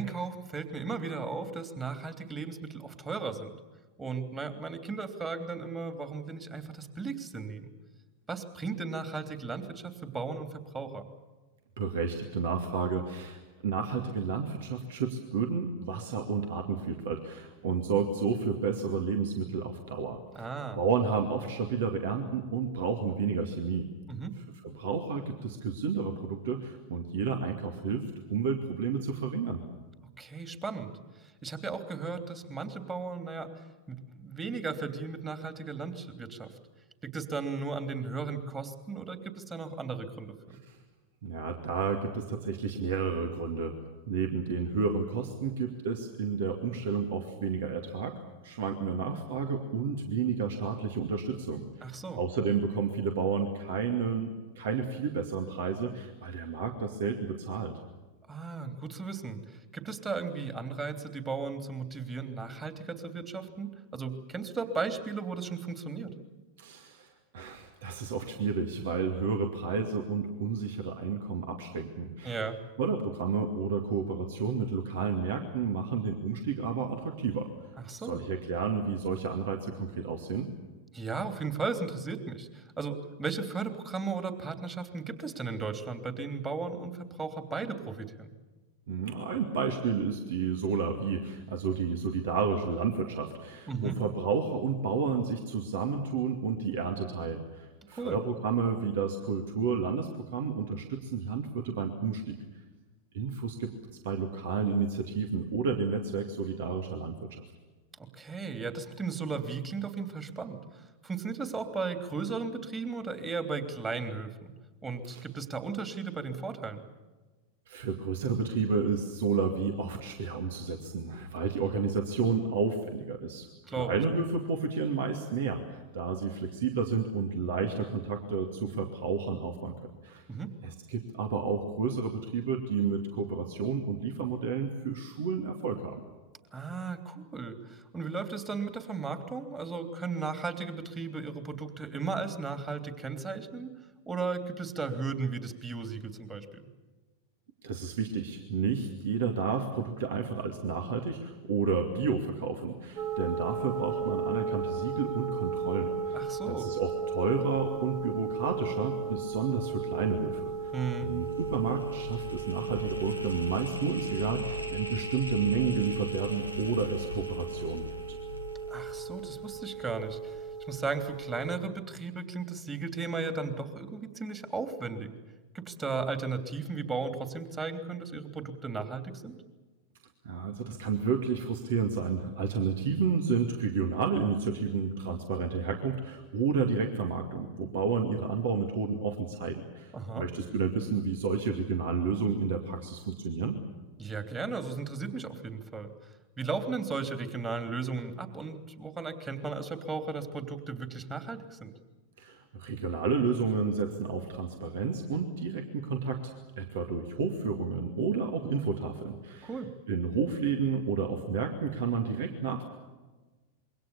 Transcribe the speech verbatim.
Einkauf fällt mir immer wieder auf, dass nachhaltige Lebensmittel oft teurer sind. Und naja, meine Kinder fragen dann immer, warum wir nicht einfach das Billigste nehmen. Was bringt denn nachhaltige Landwirtschaft für Bauern und Verbraucher? Berechtigte Nachfrage. Nachhaltige Landwirtschaft schützt Böden, Wasser und Artenvielfalt und sorgt so für bessere Lebensmittel auf Dauer. Ah, Bauern haben oft stabilere Ernten und brauchen weniger Chemie. mhm. Für Verbraucher gibt es gesündere Produkte und jeder Einkauf hilft, Umweltprobleme zu verringern. Okay, spannend. Ich habe ja auch gehört, dass manche Bauern, naja, weniger verdienen mit nachhaltiger Landwirtschaft. Liegt es dann nur an den höheren Kosten oder gibt es da noch andere Gründe für? Ja, da gibt es tatsächlich mehrere Gründe. Neben den höheren Kosten gibt es in der Umstellung oft weniger Ertrag, schwankende Nachfrage und weniger staatliche Unterstützung. Ach so. Außerdem bekommen viele Bauern keine, keine viel besseren Preise, weil der Markt das selten bezahlt. Ah, gut zu wissen. Gibt es da irgendwie Anreize, die Bauern zu motivieren, nachhaltiger zu wirtschaften? Also kennst du da Beispiele, wo das schon funktioniert? Das ist oft schwierig, weil höhere Preise und unsichere Einkommen abschrecken. Ja. Förderprogramme oder Kooperationen mit lokalen Märkten machen den Umstieg aber attraktiver. Ach Soll ich so. erklären, wie solche Anreize konkret aussehen? Ja, auf jeden Fall, es interessiert mich. Also, welche Förderprogramme oder Partnerschaften gibt es denn in Deutschland, bei denen Bauern und Verbraucher beide profitieren? Ein Beispiel ist die Solarie, also die solidarische Landwirtschaft, wo Mhm. Verbraucher und Bauern sich zusammentun und die Ernte teilen. Cool. Förderprogramme wie das Kultur-Landesprogramm unterstützen Landwirte beim Umstieg. Infos gibt es bei lokalen Initiativen oder dem Netzwerk solidarischer Landwirtschaft. Okay, ja, das mit dem Solavie klingt auf jeden Fall spannend. Funktioniert das auch bei größeren Betrieben oder eher bei kleinen Höfen? Und gibt es da Unterschiede bei den Vorteilen? Für größere Betriebe ist Solar-Wie oft schwer umzusetzen, weil die Organisation aufwendiger ist. Glaube ich. Kleine Höfe profitieren meist mehr, da sie flexibler sind und leichter Kontakte zu Verbrauchern aufbauen können. Mhm. Es gibt aber auch größere Betriebe, die mit Kooperationen und Liefermodellen für Schulen Erfolg haben. Ah, cool. Und wie läuft es dann mit der Vermarktung? Also können nachhaltige Betriebe ihre Produkte immer als nachhaltig kennzeichnen? Oder gibt es da Hürden wie das Bio-Siegel zum Beispiel? Das ist wichtig. Nicht jeder darf Produkte einfach als nachhaltig oder bio verkaufen, denn dafür braucht man anerkannte Siegel und Kontrollen. Ach Das ist so. oft teurer und bürokratischer, besonders für kleine Höfe. Hm. Ein Supermarkt schafft es, nachhaltige Produkte meist nur ins Regal, wenn bestimmte Mengen geliefert werden oder es Kooperationen gibt. Ach so, das wusste ich gar nicht. Ich muss sagen, für kleinere Betriebe klingt das Siegelthema ja dann doch irgendwie ziemlich aufwendig. Gibt es da Alternativen, wie Bauern trotzdem zeigen können, dass ihre Produkte nachhaltig sind? Ja, also das kann wirklich frustrierend sein. Alternativen sind regionale Initiativen, transparente Herkunft oder Direktvermarktung, wo Bauern ihre Anbaumethoden offen zeigen. Aha. Möchtest du denn wissen, wie solche regionalen Lösungen in der Praxis funktionieren? Ja, gerne. Also es interessiert mich auf jeden Fall. Wie laufen denn solche regionalen Lösungen ab und woran erkennt man als Verbraucher, dass Produkte wirklich nachhaltig sind? Regionale Lösungen setzen auf Transparenz und direkten Kontakt, etwa durch Hofführungen oder auch Infotafeln. Cool. In Hofläden oder auf Märkten kann man direkt nach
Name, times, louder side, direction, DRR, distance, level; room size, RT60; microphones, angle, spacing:
voice 1, 0.0-3.5 4.0-7.7 8.3-11.1 20.3-20.8 24.1-24.4 30.2-30.9 31.2-36.5 37.0-40.6 51.8-52.2 58.3-66.1 72.2-72.6 77.8-78.2 80.9-88.3 93.7-94.0 97.9-98.2 108.0-114.4 114.8-116.8 123.7-123.9 130.3-130.5 136.5-143.8 144.1-146.7 156.1-156.7 160.7-161.1 168.7-175.1 175.5-179.4 189.9-190.3 194.0-195.9 196.4-201.7 209.4-209.7, right 4 dB, 15° right, 8 dB, 3.2 m, -36 dB
voice 2, 11.8-20.2 20.7-23.9 24.6-29.6 40.7-40.8 41.2-43.7 44.1-51.7 52.1-57.7 66.6-67.1 67.3-72.4 72.8-77.5 78.0-80.5 88.9-102.4 103.1-103.7 104.0-107.4 115.1-115.2 117.7-123.5 123.8-129.7 130.0-130.3 130.6-136.0 147.6-156.2 156.5-160.7 161.0-168.2 180.2-193.6 202.2-206.3 206.6-209.6 209.9-212.6, right 5 dB, 60° right, 5 dB, 2.4 m, -31 dB
singing bowl, 153.0-171.6, right 6 dB, 40° right, 4.0 m, -36 dB
sound 1, 160.4-169.6, left 2 dB, 90° right, 1.7 m, -40 dB
27.0 x 23.5 x 7.1 m, 1.2 s
figure-of-eight pair, 90°, 0 cm